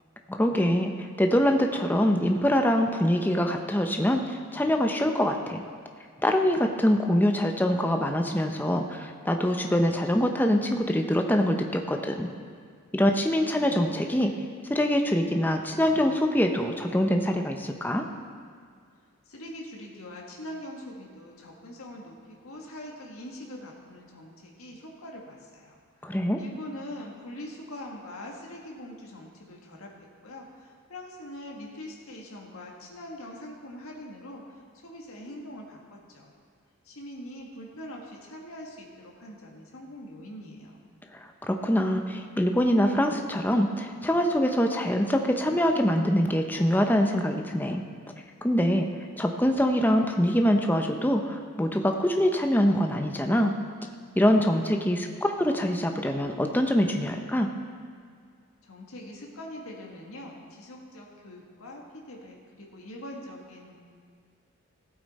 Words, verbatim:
그러게, 네덜란드처럼 인프라랑 분위기가 같아지면 참여가 쉬울 것 같아. 따릉이 같은 공유 자전거가 많아지면서 나도 주변에 자전거 타는 친구들이 늘었다는 걸 느꼈거든. 이런 시민 참여 정책이 쓰레기 줄이기나 친환경 소비에도 적용된 사례가 있을까? 쓰레기 줄이기와 친환경 소비도 접근성을 높이고 사회적 인식을 바꾸는 정책이 효과를 봤어요. 그래? 일본은 분리수거함과 쓰레기 봉투 정책을 결합했고요. 프랑스는 리필 스테이션과 친환경 상품 할인으로 소비자의 행동을 바꿨죠. 시민이 불편 없이 참여할 수 있도록 한 점이 성공 요인이에요. 그렇구나. 일본이나 프랑스처럼 생활 속에서 자연스럽게 참여하게 만드는 게 중요하다는 생각이 드네. 근데 접근성이랑 분위기만 좋아져도 모두가 꾸준히 참여하는 건 아니잖아. 이런 정책이 습관으로 자리 잡으려면 어떤 점이 중요할까? 정책이 습관이 되려면요, 지속적 교육과 피드백, 그리고 일관적인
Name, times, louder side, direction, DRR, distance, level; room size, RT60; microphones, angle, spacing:
voice 1, 0.3-5.6 6.2-12.3 12.9-14.3 14.7-18.1 26.0-26.4 41.1-47.8 48.4-48.9 49.2-53.6 54.2-57.5, equal, 10° left, 4 dB, 0.6 m, -24 dB
voice 2, 19.2-36.3 36.8-40.8 58.6-63.8, left 1 dB, 70° left, -1 dB, 1.6 m, -43 dB
15.5 x 8.6 x 4.2 m, 2.1 s
head